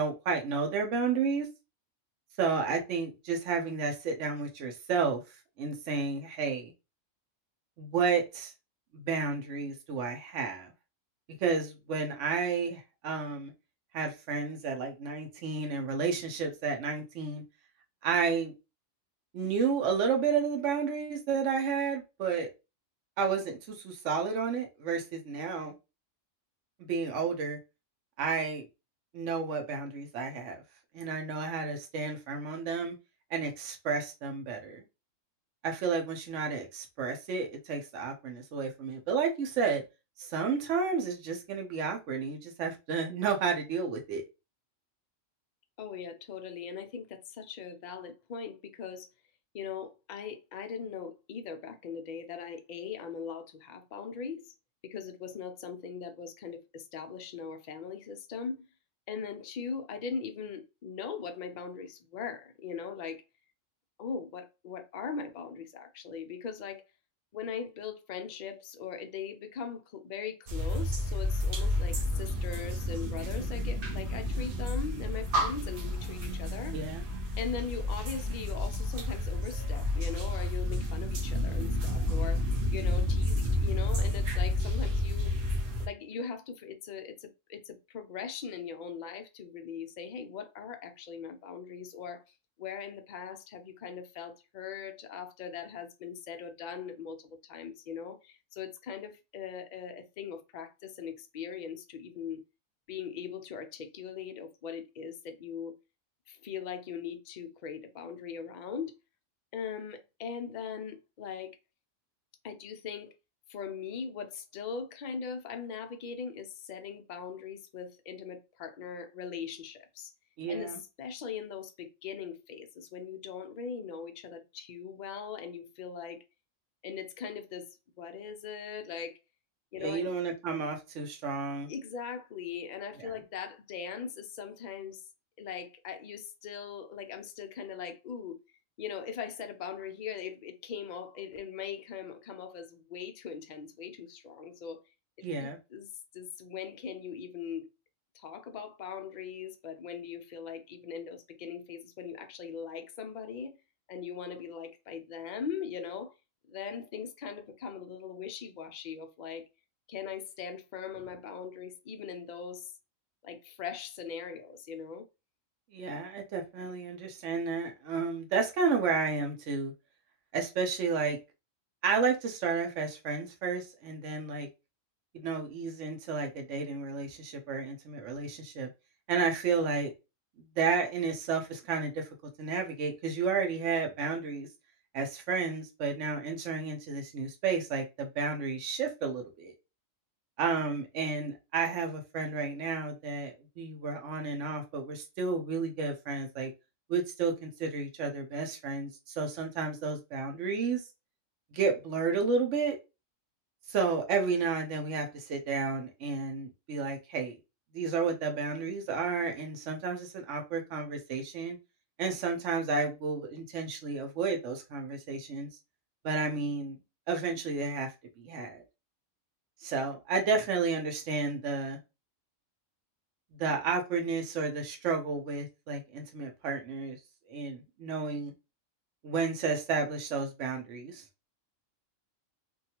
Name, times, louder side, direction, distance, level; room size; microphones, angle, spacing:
voice 1, 0.0-1.5 2.4-5.2 5.6-6.7 7.8-8.5 8.9-10.7 11.4-13.5 13.9-17.4 18.0-18.5 19.3-22.5 23.2-25.7 26.9-27.6 28.2-28.6 29.1-30.6 30.9-32.9 33.3-34.8 35.6-39.8 40.2-44.2 76.7-77.0 120.4-120.8 129.8-131.7 133.0-133.1 145.2-145.6 165.7-169.7 170.3-171.2 171.8-174.5 175.1-178.7 179.1-179.9 180.6-182.1 182.4-184.5 184.9-189.5 190.4-196.5 196.9-200.8 201.5-202.8 203.7-207.4 207.7-211.6 212.0-215.5 216.0-216.8 217.1-218.6 219.6-221.8 223.4-227.0 227.3-228.3 229.0-231.0, right 5 dB, 70° right, 1.0 m, -31 dB
voice 2, 45.8-49.1 49.5-54.5 54.8-58.7 59.1-63.2 64.0-66.8 67.3-76.8 77.4-85.3 85.8-92.2 92.6-102.4 102.9-105.8 106.3-109.0 109.5-111.6 112.4-113.1 113.5-120.1 120.5-126.2 126.8-127.7 128.0-129.2 129.7-130.1 131.7-135.0 135.4-138.4 138.8-144.8 145.4-145.9 146.1-147.7 148.1-153.5 153.9-156.1 156.5-159.5 159.9-162.7 163.2-165.1, left 6 dB, 70° left, 0.4 m, -40 dB
sound 1, 70.5-85.9, left 1 dB, 50° right, 0.8 m, -30 dB
2.7 x 2.3 x 2.8 m
omnidirectional pair, 1.3 m